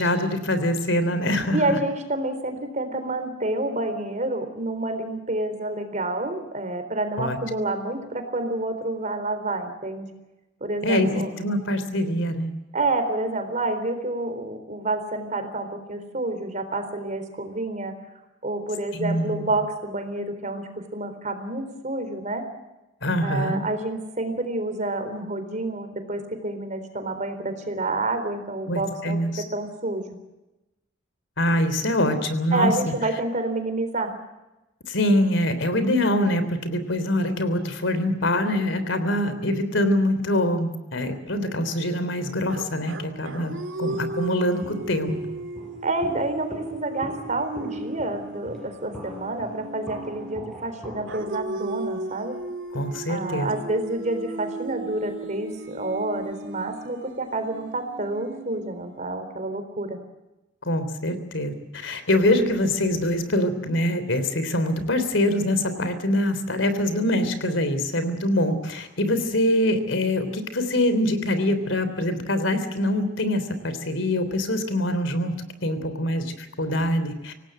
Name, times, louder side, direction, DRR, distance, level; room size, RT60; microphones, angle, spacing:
voice 1, 0.0-1.8 7.2-7.4 10.8-11.1 11.4-12.5 19.0-19.5 23.0-23.6 28.7-29.4 31.4-32.7 34.9-43.5 43.8-45.3 52.7-53.5 60.6-75.3 75.6-77.3, left 1 dB, 85° left, 11 dB, 3.4 m, -24 dB
voice 2, 1.5-10.1 10.6-11.3 12.7-18.0 18.4-22.5 23.2-30.1 32.5-34.2 45.8-52.4 53.1-60.0, right 2 dB, 40° right, 8 dB, 3.9 m, -28 dB
sound 1, 42.5-50.5 51.1-59.1, right 2 dB, 90° right, 2.3 m, -36 dB
Walk footsteps, 44.6-51.3, equal, ahead, 6.9 m, -41 dB
26.0 x 18.0 x 7.8 m, 0.99 s
head